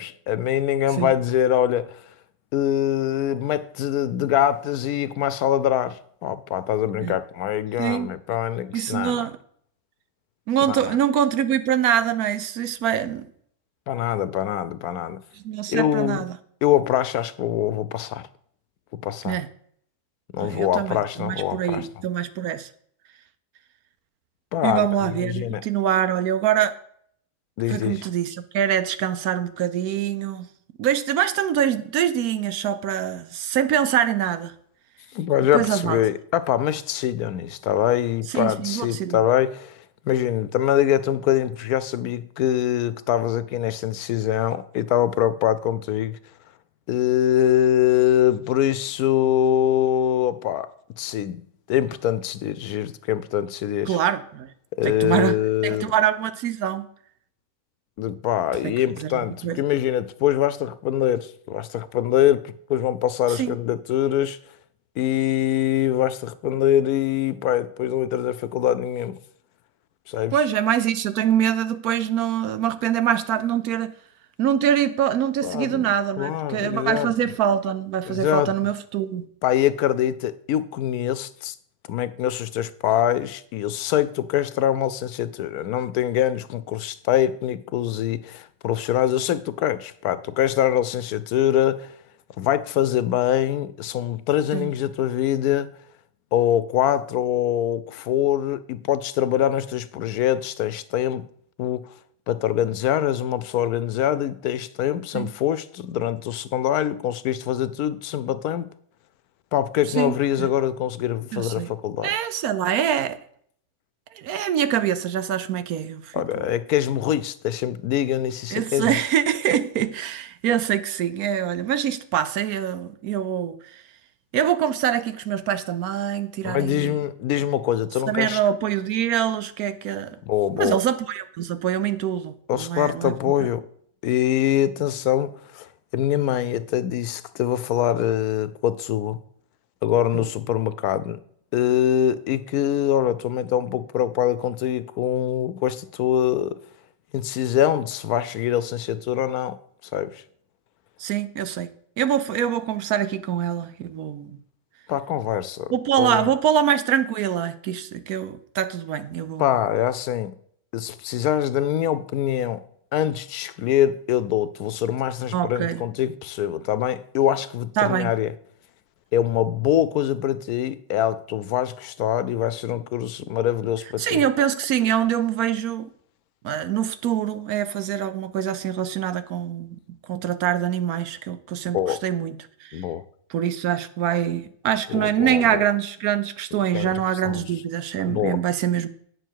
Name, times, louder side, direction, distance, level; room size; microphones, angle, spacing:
voice 1, 0.0-2.0 2.5-9.3 10.7-11.0 13.9-15.2 15.7-16.2 16.6-18.3 18.9-19.4 20.3-21.9 24.5-25.6 27.6-28.0 35.1-46.2 46.9-50.7 51.0-51.4 51.7-54.0 54.8-55.9 58.0-64.4 65.0-69.2 70.1-70.3 75.4-75.8 76.2-77.3 78.1-78.5 79.4-81.5 81.9-91.9 92.4-95.8 96.3-101.2 101.6-101.9 102.3-108.7 109.5-112.1 116.1-118.9 126.4-128.4 130.3-130.8 132.5-133.7 134.0-139.2 139.8-141.2 141.5-146.6 147.1-149.6 149.9-150.2 154.9-155.7 156.0-156.3 159.4-160.3 160.7-162.6 162.9-168.3 169.1-174.2 181.7-182.0 182.7-183.0 184.9-185.6 186.7-187.4 188.1-188.4, left 11 dB, 80° left, 1.1 m, -23 dB
voice 2, 7.8-8.1 8.7-9.3 10.5-13.2 15.4-16.4 19.3-19.5 20.4-22.7 24.6-26.8 27.7-30.5 30.8-34.5 35.5-36.0 38.3-39.2 53.9-54.5 54.8-55.4 55.6-56.9 58.6-58.7 59.0-59.6 63.3-63.5 70.3-73.9 74.4-79.3 94.5-94.7 105.1-105.3 109.9-110.5 111.3-111.7 112.0-113.2 114.2-116.5 118.5-123.6 124.3-127.0 128.1-130.2 130.6-133.3 140.1-140.3 151.0-151.7 152.0-154.4 155.7-159.5 165.3-165.8 167.8-168.1 174.0-175.9 176.4-179.8 180.1-182.4 182.6-182.8 183.3-188.9, right 10 dB, 80° right, 1.1 m, -24 dB
9.2 x 6.2 x 4.6 m
omnidirectional pair, 1.6 m